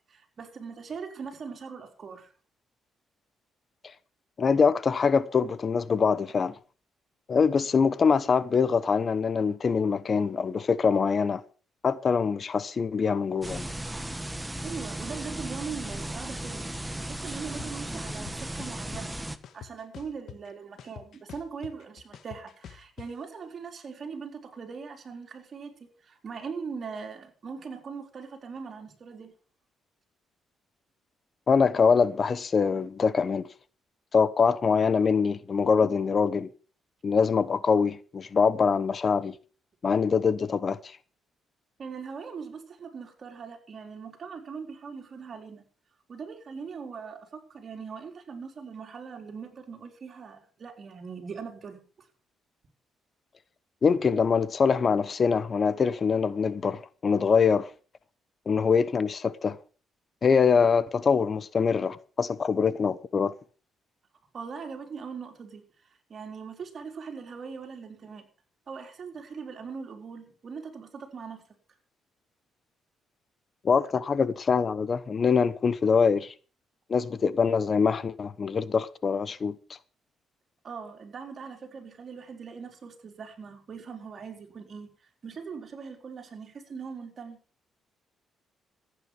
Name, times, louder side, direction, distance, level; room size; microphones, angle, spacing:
voice 1, 0.1-2.3 14.6-16.6 17.0-19.2 19.5-29.3 41.8-45.6 46.1-52.1 64.3-68.3 68.7-71.4 80.6-84.9 85.2-87.4, right 5 dB, 50° right, 4.0 m, -40 dB
voice 2, 4.4-6.5 7.3-11.4 11.8-13.6 31.5-33.5 34.1-36.5 37.0-39.3 39.8-41.0 53.8-57.7 58.5-59.6 60.2-63.3 73.6-76.3 76.9-79.5, left 5 dB, 40° left, 0.9 m, -24 dB
sound 1, 13.4-19.4, right 1 dB, 10° right, 1.4 m, -36 dB
sound 2, 17.6-17.7 18.1-19.0 19.4-20.5 20.8-23.1, left 9 dB, 65° left, 1.4 m, -45 dB
15.0 x 9.2 x 6.0 m
cardioid pair, 90°, 0 cm